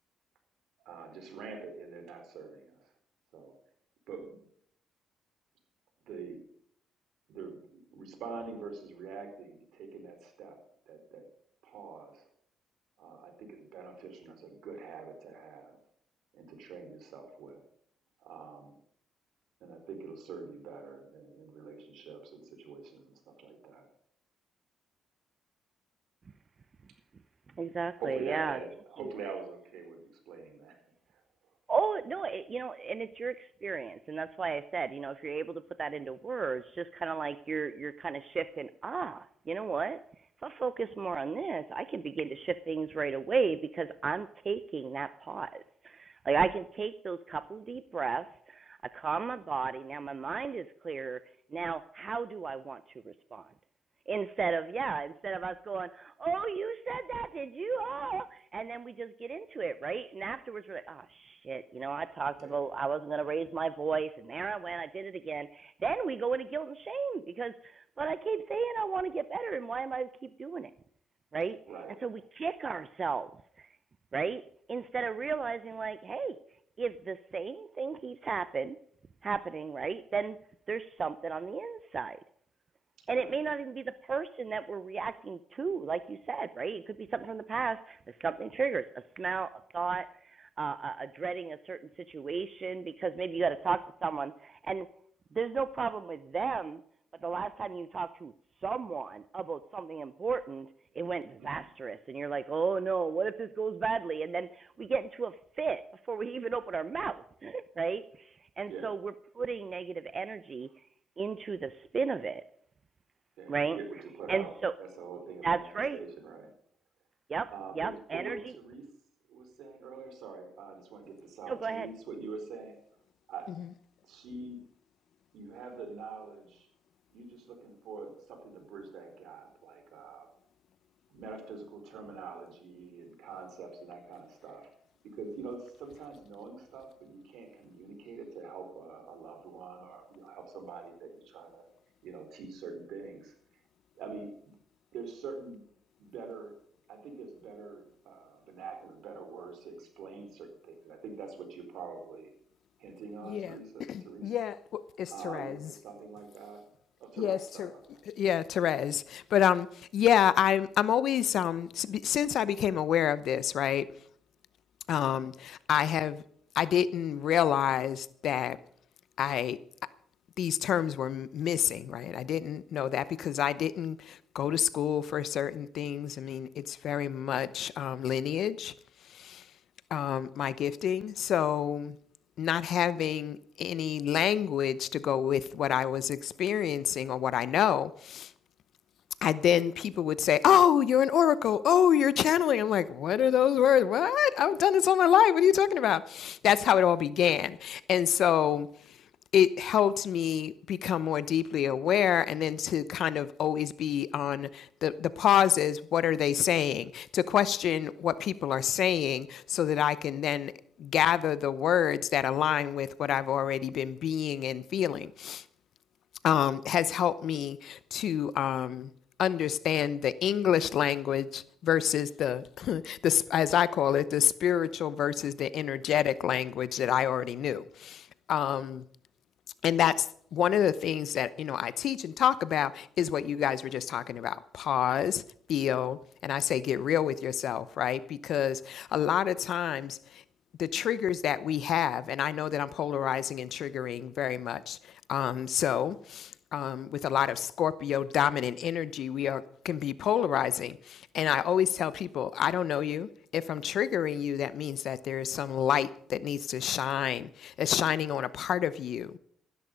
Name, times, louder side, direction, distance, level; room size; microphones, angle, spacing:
voice 1, 0.8-2.8 3.3-3.5 4.1-4.4 6.0-6.5 7.3-10.6 10.9-11.3 11.6-12.3 13.0-15.8 16.3-17.6 18.2-18.8 19.6-23.9 28.0-30.8 31.1-31.2 62.4-62.7 71.6-71.9 83.0-83.4 101.4-101.6 108.7-108.9 113.4-114.5 114.8-115.6 115.9-116.5 117.5-118.8 119.3-122.7 123.3-123.5 124.0-124.6 125.3-126.7 127.1-130.3 131.1-134.7 135.0-141.7 142.0-143.3 144.0-144.5 144.9-145.6 146.0-146.5 146.9-152.3 152.8-154.4 155.1-156.6 157.0-158.0, right 5 dB, 80° right, 4.4 m, -45 dB
voice 2, 27.6-28.6 31.7-40.0 40.4-51.2 51.5-53.5 54.1-70.7 71.3-71.6 72.0-73.3 73.6-73.7 74.1-74.4 74.7-76.4 76.8-78.8 79.2-80.4 80.7-82.2 83.1-91.8 92.1-94.9 95.3-96.8 97.2-98.3 98.6-100.7 100.9-105.8 106.1-110.7 111.2-112.4 113.5-113.8 114.3-114.7 115.4-116.0 117.3-117.5 117.7-118.4 121.5-121.9, right 5 dB, 40° right, 0.7 m, -34 dB
voice 3, 153.2-153.6 153.9-155.6 157.2-157.7 158.1-163.9 164.9-166.2 166.5-168.6 169.2-169.6 170.4-178.7 179.1-179.5 179.9-182.0 182.4-188.3 189.2-199.0 199.3-210.5 210.8-215.4 216.2-218.9 219.2-228.8 229.6-235.2 235.5-240.2 240.6-259.2, left 9 dB, 70° left, 0.8 m, -27 dB
15.5 x 12.5 x 5.2 m
cardioid pair, 90°, 0 cm